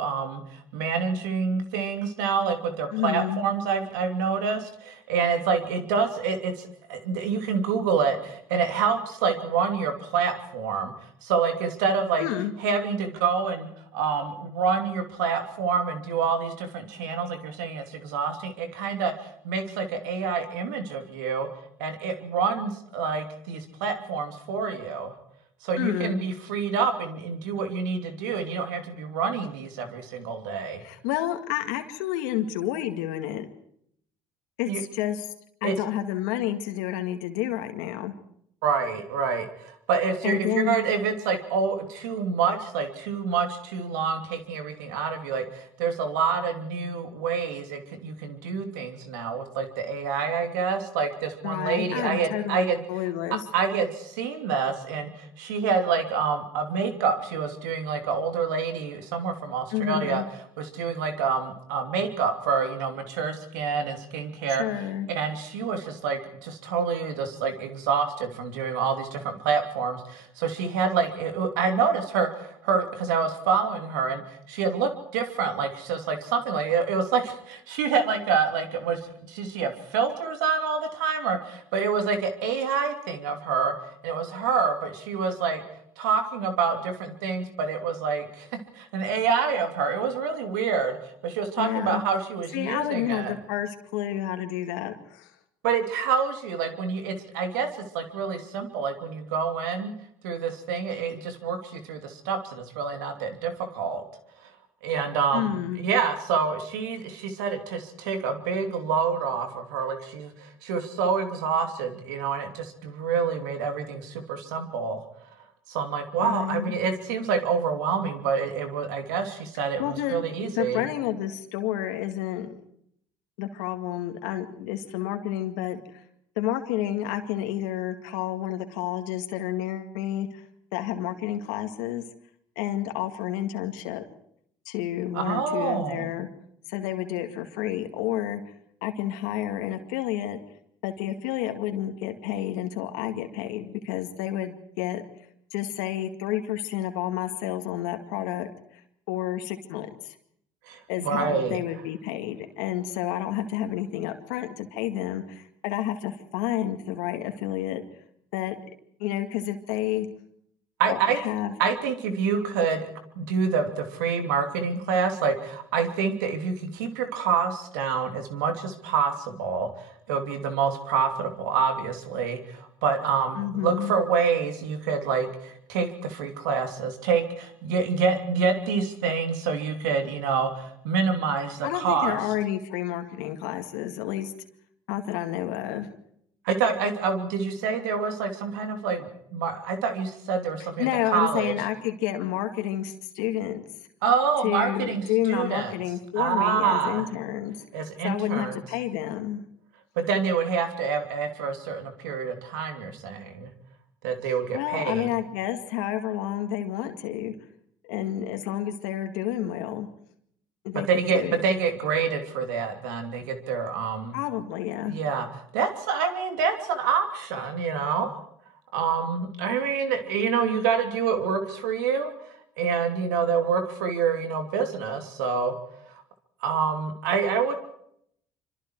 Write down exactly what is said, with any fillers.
um, managing things now, like with their Mhm. platforms I've I've noticed, and it's like it does it it's eh, you can Google it, and it helps, like, run your platform. So, like, instead of, like, Hmm. having to go and, um, run your platform and do all these different channels, like you're saying it's exhausting, it kinda makes, like, a AI image of you, and it runs, like, these platforms for you. So you can Hmm. be freed up and and do what you need to do, and you don't have to be running these every single day. Well, I actually enjoy doing it. You It's just I it's don't have the money to do what I need to do right now. Right, right. But if you're And if you're then gonna if it's, like, oh, too much, like, too much, too long, taking everything out of you, like, there's a lotta new ways it could you can do things now with, like, the AI, I guess. Like, this one Right, lady, I I'm had I totally had I clueless. I had seen this, and she had, like, um, a makeup she was doing, like, a older lady, somewhere from Australia, Mhm. was doing, like, um, uh, makeup for, you know, mature skin and skincare, Sure. and she was just, like, just totally just, like, exhausted from doing all these different platforms. So she had, like it w I noticed her her 'cause I was following her, and she had looked different, like, she was, like, something like it it was like she had, like, a like, was did she have filters on all the time, or but it was like a AI thing of her, and it was her, but she was, like, talking about different things, but it was like an AI of her. It was really weird, but she was talking Yeah. about how she was See, I using wouldn't have it. the first clue how to do that. But it tells you, like, when you it's I guess it's, like, really simple, like, when you go in through this thing, it it just works you through the steps, and it's really not that difficult. And, um, Hmm. yeah, so she she said it just take a big load off of her, like, she she was so exhausted, you know, and it just really made everything super simple. So I'm like, "Wow." I mean, Right. it seems, like, overwhelming, but it it wa I guess she said it Well, was the really the easy. running of the store isn't the problem, um, it's the marketing, but the marketing, I can either call one of the colleges that are near me that have marketing classes and offer an internship to one or two of Oh. their so they would do it for free, or I can hire an affiliate, but the affiliate wouldn't get paid until I get paid because they would get, just say, three percent of all my sales on that product for six months is how they Right. would be paid, and so I don't have to have anything up front to pay them, but I have to find the right affiliate that you know, 'cause if they I don't I th have I think if you could c do the the free marketing class, like, I think that if you could keep your costs down as much as possible, it would be the most profitable, obviously, but, um, look Mhm. for ways you could, like, take the free classes, take get get get these things so you could, you know, minimize the I don't think there are cost. any free marketing classes, at least not that I know of. I thought I th oh, did you say there was, like, some kind of, like, mar I thought you said there was something at No, the I'm saying college. I could get marketing students Oh, to marketing do my marketing students. for me as Ah, interns, as so I wouldn't have to interns. pay them. But then they would have to have after a certain a period of time, you're saying, that they would get Well, I mean, paid. I guess however long they want to, and as long as they're doing well, But they they could do get but it. they get graded for that then, they get their, um Probably, yeah. yeah, that's I mean, that's an option, you know? Um, I mean, you know, you gotta do what works for you, and, you know, that work for your, you know, business, so, um, I I would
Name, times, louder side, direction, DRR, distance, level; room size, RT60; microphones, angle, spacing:
voice 1, 0.0-10.9 11.2-12.2 12.6-21.5 21.8-25.1 25.6-30.8 34.7-34.8 35.6-35.7 38.6-52.8 53.5-60.2 60.6-64.6 65.1-79.0 79.3-83.7 84.0-85.6 86.0-88.5 88.7-91.0 91.2-93.3 95.6-99.9 100.2-104.0 104.4-104.5 104.8-115.0 115.7-120.9 135.1-136.1 150.7-151.6 160.8-161.2 161.6-162.9 163.1-182.2 186.4-191.5 194.0-195.7 196.2-197.1 197.7-198.6 200.0-203.5 204.0-205.1 210.7-214.2 214.8-215.3 215.5-218.2 218.7-225.5 226.4-227.5, right 6 dB, 85° right, 7 dB, 2.9 m, -27 dB
voice 2, 2.9-3.4 12.2-12.5 25.8-26.2 30.8-33.5 34.6-35.3 35.6-38.1 40.2-40.8 51.4-53.4 59.7-60.3 64.5-65.1 91.6-92.0 92.5-95.3 105.3-105.8 116.2-116.7 119.8-122.5 123.4-126.0 126.4-130.4 130.7-132.0 132.6-134.0 134.7-136.3 136.7-138.4 138.8-140.4 140.8-145.0 145.5-148.5 149.1-150.2 150.9-157.8 158.3-158.6 159.0-160.1 160.9-161.5 173.4-173.9 181.6-184.3 184.9-185.9 190.8-193.6 194.4-197.6 198.0-199.4 204.5-207.3 207.8-209.9 210.6-211.4 214.1-215.0, left 12 dB, 80° left, 6 dB, 2.1 m, -30 dB
26.0 x 25.5 x 4.7 m, 0.69 s
hypercardioid pair, 65°, 10 cm